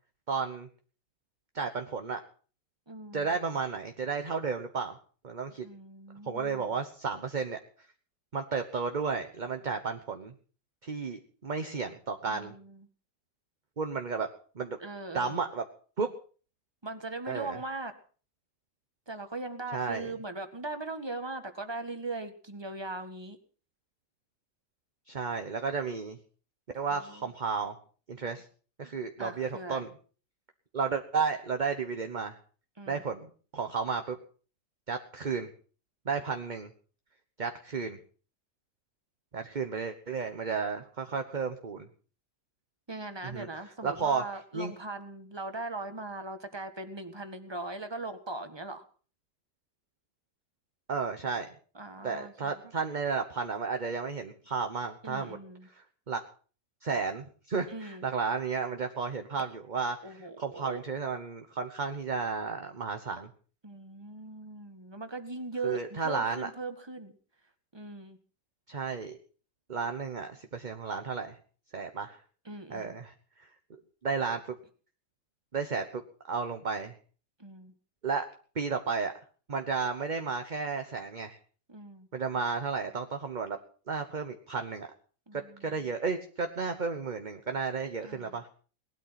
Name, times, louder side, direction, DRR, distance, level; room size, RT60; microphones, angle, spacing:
voice 1, 0.3-0.7 1.5-2.2 3.1-5.0 5.2-5.6 6.2-7.6 8.3-10.3 10.8-12.5 13.8-14.3 14.5-14.8 15.1-15.6 16.0-16.1 17.3-17.6 19.7-20.1 25.1-26.2 26.7-27.8 28.1-28.5 28.8-29.9 30.7-32.4 32.9-34.2 34.9-35.5 36.0-36.7 37.4-38.0 39.3-41.9 43.2-43.5 43.8-44.2 44.5-44.7 50.9-51.5 52.0-55.4 55.7-56.2 56.8-63.3 65.6-66.5 68.7-69.2 69.7-71.4 71.7-72.2 72.7-73.1 74.0-74.6 75.5-76.0 76.3-76.9 78.0-78.3 78.5-79.1 79.5-81.4 82.1-83.6 83.9-84.9 85.3-88.5, right 5 dB, 30° right, 6 dB, 1.0 m, -33 dB
voice 2, 2.9-3.4 5.6-6.7 12.2-12.9 14.8-15.4 16.8-18.0 19.1-23.4 26.9-27.3 29.2-29.8 32.8-33.0 42.9-48.8 51.7-52.6 55.0-55.7 57.7-58.0 60.0-60.8 63.6-67.1 67.7-68.2 72.4-72.9 77.4-77.7 81.7-82.1 85.3-85.9 88.0-88.4, right 2 dB, 15° right, 8 dB, 1.6 m, -40 dB
19.0 x 12.5 x 5.9 m, 0.42 s
omnidirectional pair, 1.9 m